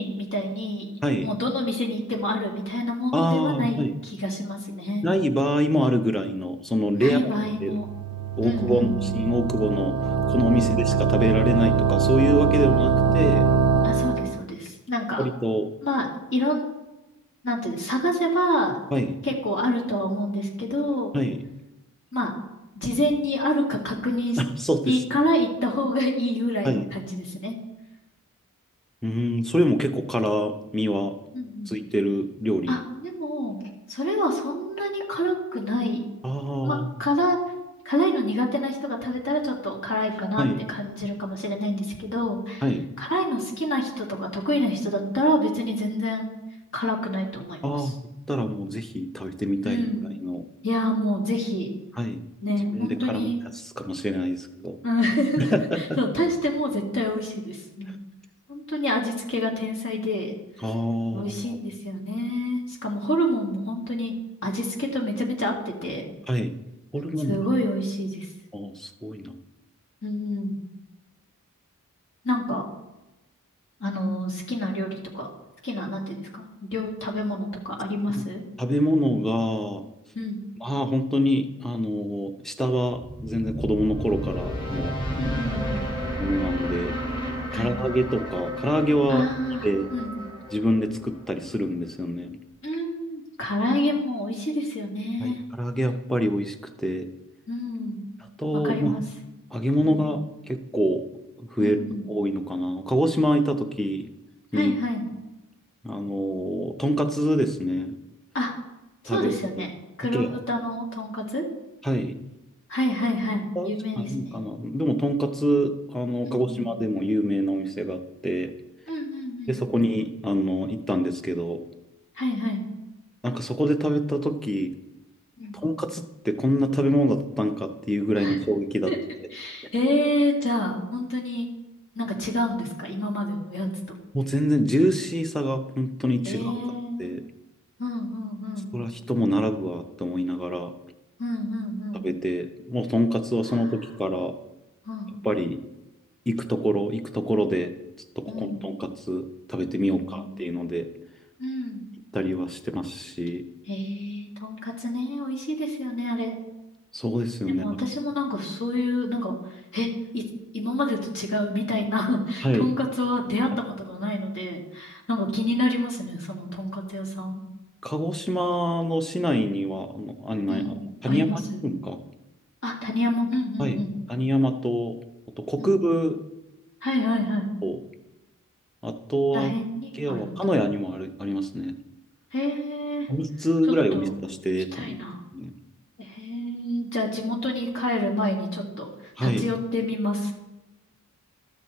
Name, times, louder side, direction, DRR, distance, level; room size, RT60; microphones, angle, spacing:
voice 1, 0.0-0.9 1.2-3.8 4.2-5.0 6.9-7.9 8.4-9.2 10.5-10.8 12.9-13.2 13.8-15.2 15.8-16.1 16.3-16.7 17.4-18.8 19.2-21.1 22.1-22.3 22.8-24.4 24.9-27.6 31.3-31.7 32.7-33.6 33.9-36.1 36.6-37.4 37.9-42.6 43.0-46.3 46.7-47.9 49.6-50.1 50.6-51.7 52.4-53.4 54.8-58.0 58.5-60.3 61.1-64.1 64.4-66.1 67.3-68.3 70.0-70.6 72.2-72.6 73.8-75.3 75.6-78.4 80.2-80.4 85.2-85.8 87.5-87.7 89.1-90.2 92.6-95.4 97.5-98.0 98.6-99.0 99.8-100.1 101.6-102.1 104.5-105.0 108.3-108.5 109.0-109.7 110.0-111.4 112.7-114.4 116.2-116.7 118.9-119.6 122.2-122.6 125.4-125.6 128.2-128.4 128.9-129.0 129.3-131.5 132.0-133.7 136.2-137.1 137.8-138.7 141.2-142.0 143.5-143.6 144.9-145.1 148.3-148.7 149.9-150.3 151.4-151.8 153.7-156.3 157.4-159.3 159.7-160.2 160.5-167.4 170.5-170.8 171.1-171.7 172.6-173.9 175.6-175.8 176.8-177.5 179.3-180.4 182.3-183.1 183.9-184.1 184.7-185.2 186.0-188.9 189.2-190.3, left 1 dB, 60° left, 1 dB, 2.0 m, -27 dB
voice 2, 3.1-3.9 5.0-7.3 7.6-7.8 8.4-9.9 10.3-13.5 15.2-15.7 18.9-19.2 21.1-21.4 24.4-24.9 26.6-26.8 29.0-31.2 31.7-32.8 36.2-36.9 40.4-40.7 42.6-42.9 47.6-47.9 48.3-49.8 50.2-50.4 52.0-52.3 52.7-53.3 53.8-54.8 55.4-56.0 60.6-61.6 66.3-66.5 66.9-67.4 68.5-69.4 78.6-79.8 80.6-85.6 86.2-86.9 87.5-89.2 89.6-89.9 90.5-92.4 95.2-97.1 98.4-98.9 99.5-100.2 100.5-101.1 101.4-104.1 104.5-104.7 105.8-107.9 109.1-109.3 109.6-109.7 110.1-110.4 111.8-112.2 113.6-118.5 119.5-121.6 123.2-124.7 125.5-128.9 134.1-136.5 137.0-137.3 138.7-140.7 142.0-144.3 145.2-145.6 146.3-147.7 148.2-150.9 152.1-153.4 156.9-157.7 162.4-162.7 167.8-170.7 171.0-172.0 173.6-173.8 174.1-175.0 175.4-176.2 177.6-177.8 178.8-179.5 180.0-181.7 183.1-185.0 185.3-185.6 189.2-189.4, equal, ahead, 7 dB, 0.6 m, -26 dB
sound 1, 7.6-14.4, right 6 dB, 85° right, 0.5 m, -22 dB
sound 2, 82.9-92.0, equal, 20° left, 2.6 m, -32 dB
13.0 x 6.2 x 4.1 m, 0.99 s
head